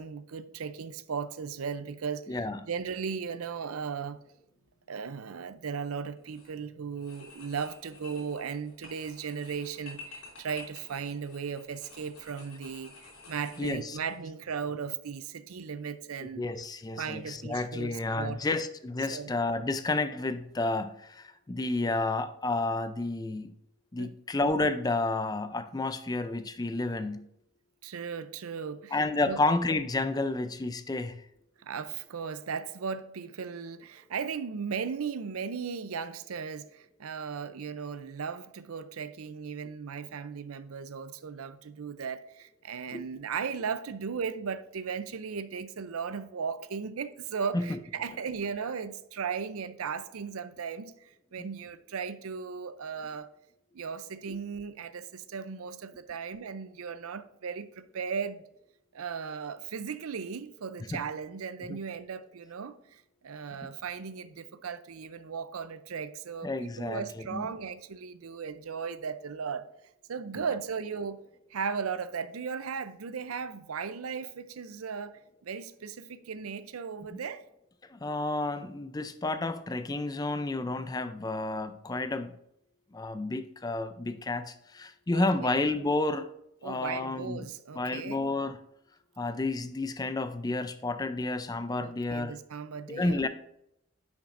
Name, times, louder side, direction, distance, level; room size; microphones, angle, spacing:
voice 1, 0.0-2.4 2.7-4.2 4.9-12.9 13.3-16.4 17.0-18.4 19.1-19.3 24.0-24.1 27.8-29.0 29.3-29.4 31.6-53.3 53.7-58.4 58.9-69.7 70.1-71.2 71.5-77.4 85.1-85.6 86.6-88.3 91.8-93.3, right 6 dB, 90° right, 0.5 m, -36 dB
voice 2, 2.3-2.6 13.6-14.0 16.4-23.5 23.9-27.3 28.9-31.2 42.9-43.0 47.5-47.8 54.3-54.4 61.7-61.8 66.4-67.0 67.3-67.5 77.9-82.3 82.9-86.3 86.6-87.5 87.7-88.6 89.2-92.4 92.9-93.3, left 2 dB, 20° left, 0.4 m, -31 dB
sound 1, 6.2-6.6 6.9-14.2, left 4 dB, 85° left, 2.7 m, -51 dB
10.0 x 6.0 x 2.5 m
head